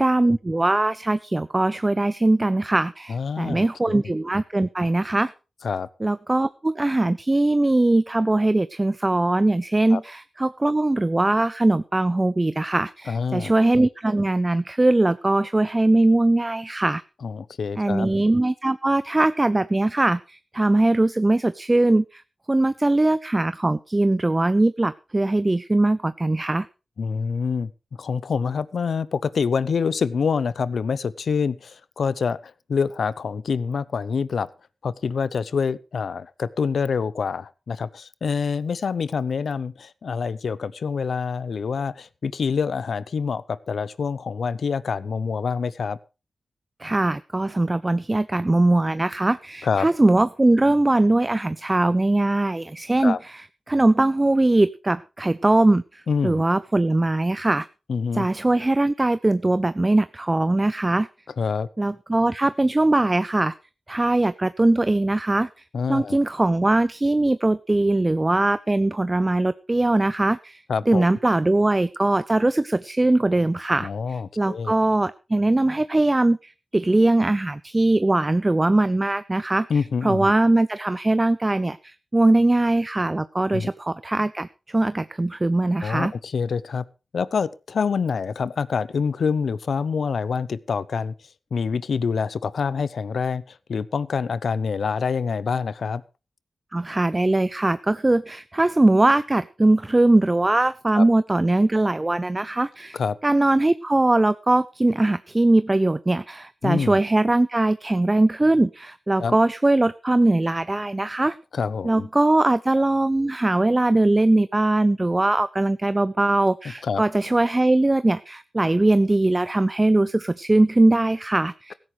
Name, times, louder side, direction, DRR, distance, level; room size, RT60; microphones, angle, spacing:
voice 1, 0.0-5.3 6.0-17.0 17.8-22.2 22.5-26.7 46.8-53.4 53.7-57.7 58.1-61.1 61.8-63.5 63.9-65.5 65.9-79.7 80.0-86.1 96.7-103.0 103.2-111.4 111.8-121.7, right 2 dB, 25° right, 15 dB, 0.6 m, -21 dB
voice 2, 3.1-4.0 5.6-5.9 9.9-10.0 13.1-13.5 17.2-18.1 27.0-27.7 28.0-34.5 34.8-46.0 49.6-49.9 53.0-53.2 56.1-56.4 57.9-58.3 61.4-61.7 65.7-66.2 70.7-71.1 73.8-74.7 79.7-80.3 83.5-83.7 85.8-86.8 87.1-96.0 100.9-101.1 102.9-103.2 106.6-107.0 109.2-109.4 111.5-112.1 116.8-117.0, left 5 dB, 80° left, 19 dB, 0.8 m, -26 dB
16.5 x 14.0 x 3.2 m, 0.31 s
cardioid pair, 60°, 0 cm